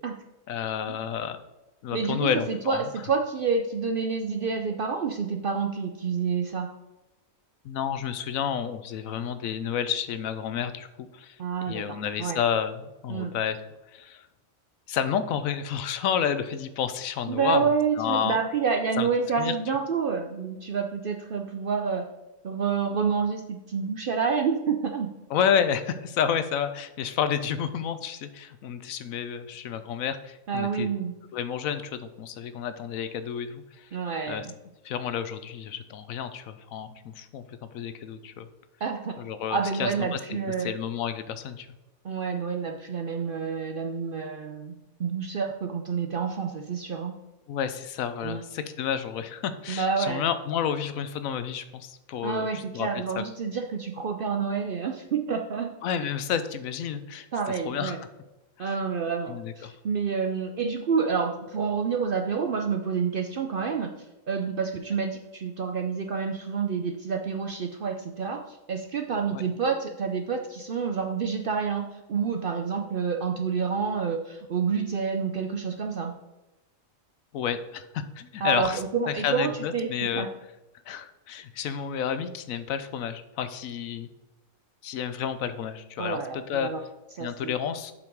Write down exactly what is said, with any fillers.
Heu, bah, Mais pour du coup, Noël, ça, hein, c'est toi c'est toi qui, heu, qui donnais les idées à tes parents ou c'est tes parents qui qui faisaient ça? Non, je me souviens, on faisait vraiment des Noëls chez ma grand-mère du coup Ah et heu, on d'accord, avait ouais. ça, heu, en Mmh. repas et tout. Ça me manque en vrai, franchement là, le fait d'y penser, je suis en mode: Bah «Waouh!» ouais, c'est tu bah un après il y a il y a c'est un Noël qui souvenir, arrive tu vois? bientôt, heu, donc tu vas peut-être, heu, pouvoir, heu, re remanger ces petites bouchées à la reine. Ouais, ouais, ça ouais, ça va, mais je parlais du moment, tu sais, on était chez mes chez ma grand-mère, on Ah était oui. vraiment jeunes, tu vois? Donc on savait qu'on attendait les cadeaux et tout. Heu, Ouais. c'est différent là aujourd'hui, j'attends rien, tu vois? Enfin, je m'en fous en fait un peu des cadeaux, tu vois? Genre, heu, Ah ce beh, qui Noël reste n'a sympa, c'est de plus, passer heu le moment avec les personnes, tu vois? ouais, Noël n'a plus la même, heu, la même, heu, douceur que quand on était enfant, ça c'est sûr, hein. Ouais, c'est ça, voilà, Mmh. c'est ça qui est dommage en vrai. Bah J'aimerais ouais. bien au moins le revivre une fois dans ma vie, je pense, pour, Ah heu, ouais, juste c'est me clair, rappeler de j'ai ça, envie de quoi. te dire que tu crois au Père Noël et heu Ouais, même ça, tu imagines? C'était trop Pareil, bien. ouais. Ah non, mais On est vraiment. d'accord. Mais hem et du coup, alors pour pour en revenir aux apéros, moi je me posais une question quand même, heu, donc parce que tu m'as dit que tu t'organisais quand même souvent des des petits apéros chez toi et cetera. Est-ce que parmi Ouais. tes potes, tu as des potes qui sont genre végétariens ou, heu, par exemple, heu, intolérants, heu, au gluten ou quelque chose comme ça? Ouais, alors Alors et comment et sacrée comment tu anecdote, fais? mais heu, j'ai mon meilleur ami qui n'aime pas le fromage, enfin qui qui aime vraiment pas le fromage, tu vois? Alors c'est Ouais, peut-être bah pas alors une ça c'est intolérance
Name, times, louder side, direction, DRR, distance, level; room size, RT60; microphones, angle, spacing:
voice 1, 0.5-1.4 1.8-2.9 7.6-11.4 11.7-13.6 13.9-14.2 14.9-17.7 18.0-18.4 19.0-19.1 19.4-19.5 25.3-30.9 31.3-33.9 34.3-34.5 34.8-38.5 39.2-40.4 40.6-41.7 47.5-52.9 53.2-53.3 55.8-57.9 58.6-58.8 59.3-59.7 69.3-69.4 77.3-80.3 80.9-84.1 84.8-86.7 87.2-87.9, left 8 dB, 80° left, 11 dB, 1.1 m, -30 dB
voice 2, 1.9-6.7 11.4-12.4 13.1-13.3 17.3-22.1 22.4-25.1 30.5-31.2 33.9-34.5 38.8-39.2 39.5-40.8 42.0-47.2 48.2-48.4 49.7-50.2 52.2-55.7 57.3-58.0 58.6-63.9 64.3-76.2 78.4-80.3 86.0-86.8 87.2-87.5, right 5 dB, 60° right, 5 dB, 0.6 m, -28 dB
7.6 x 5.7 x 4.6 m, 1.0 s
omnidirectional pair, 1.4 m